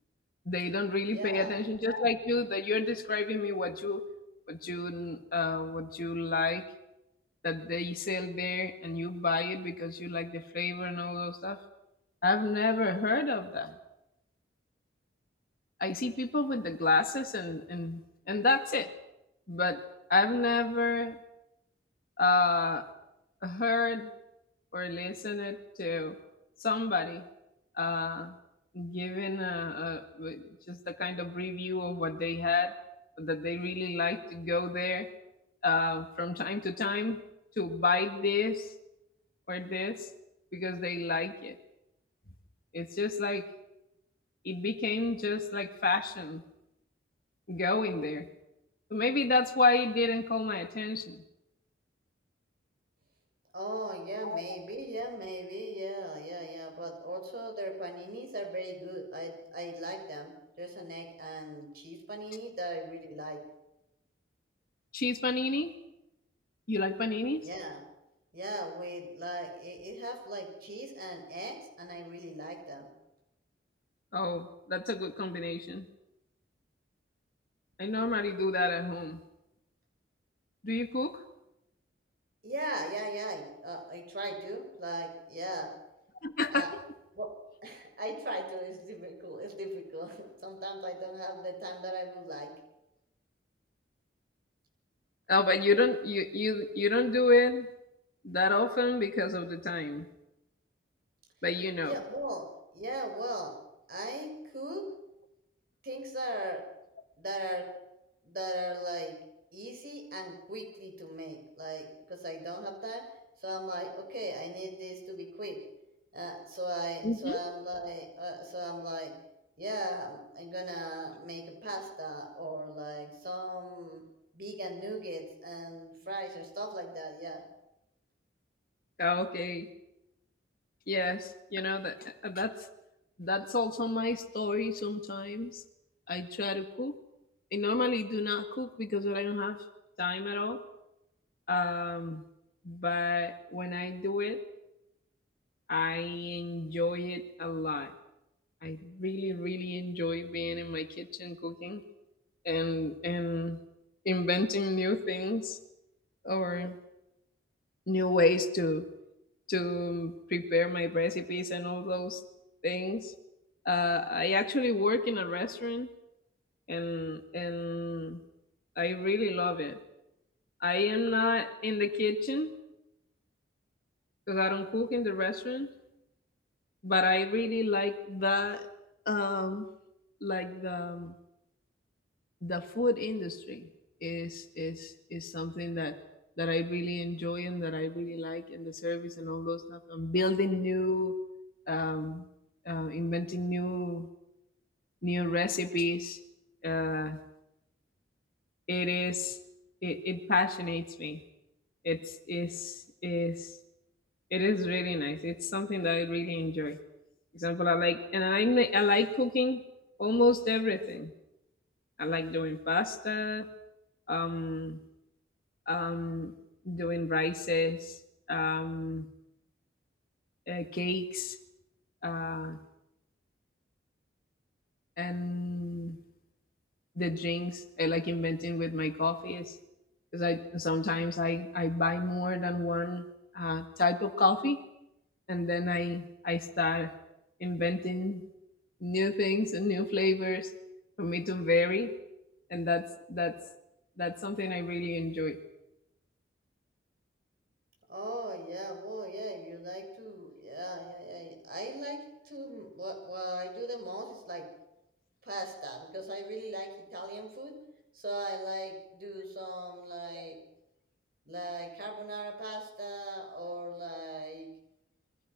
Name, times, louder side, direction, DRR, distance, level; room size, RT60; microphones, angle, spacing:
voice 1, 0.5-4.0 4.5-6.6 7.4-11.6 12.2-13.8 15.8-18.9 19.5-19.8 20.1-21.2 22.2-22.9 23.4-24.1 24.7-26.2 26.6-27.2 27.8-28.3 28.7-32.7 33.2-35.1 35.6-37.2 37.6-38.7 39.5-40.1 40.5-41.6 42.7-43.4 44.4-46.4 47.5-48.3 48.9-51.2 54.2-54.4 64.9-65.7 66.7-67.4 74.1-75.9 77.8-79.2 80.6-81.2 86.2-86.7 95.3-97.7 98.2-100.1 101.4-101.9 117.0-117.4 129.0-129.7 130.9-132.5 133.2-135.6 136.1-136.9 137.5-139.6 140.0-140.6 141.5-142.2 142.6-144.4 145.7-147.9 148.6-151.8 152.5-153.6 154.1-155.6 156.2-156.8 157.9-158.8 159.5-162.2 162.6-163.1 163.7-165.9 166.7-168.2 168.8-169.8 170.6-172.5 174.3-175.7 176.8-178.7 179.1-179.7 180.2-181.2 182.4-183.7 184.0-185.9 186.4-191.1 191.7-192.3 192.7-194.1 195.0-196.2 196.6-197.2 198.7-199.4 199.8-201.2 201.8-203.5 204.3-206.8 207.3-209.6 210.0-211.1 212.0-213.5 214.1-214.8 215.7-216.3 216.7-218.0 218.3-219.1 220.5-221.4 222.0-222.6 225.0-226.0 227.0-229.6 230.1-233.1 233.3-234.6 235.3-236.9 237.4-238.2 238.8-240.5 241.0-241.9 242.5-243.4 244.0-245.4 260.1-260.3, left 3 dB, 50° left, 8 dB, 1.9 m, -30 dB
voice 2, 1.1-1.6 53.5-60.3 60.6-63.4 67.4-67.8 68.3-72.9 82.4-85.7 86.5-86.7 87.2-87.3 87.6-92.5 101.9-102.5 102.7-103.5 103.9-104.8 105.8-106.6 107.2-107.7 108.2-109.1 109.5-113.0 113.4-115.6 116.1-119.1 119.6-124.0 124.3-127.4 247.9-252.0 252.2-254.4 255.2-257.5 257.9-260.4 261.3-264.5, right 1 dB, 50° right, 4 dB, 6.9 m, -38 dB
27.5 x 24.0 x 6.3 m, 0.87 s
head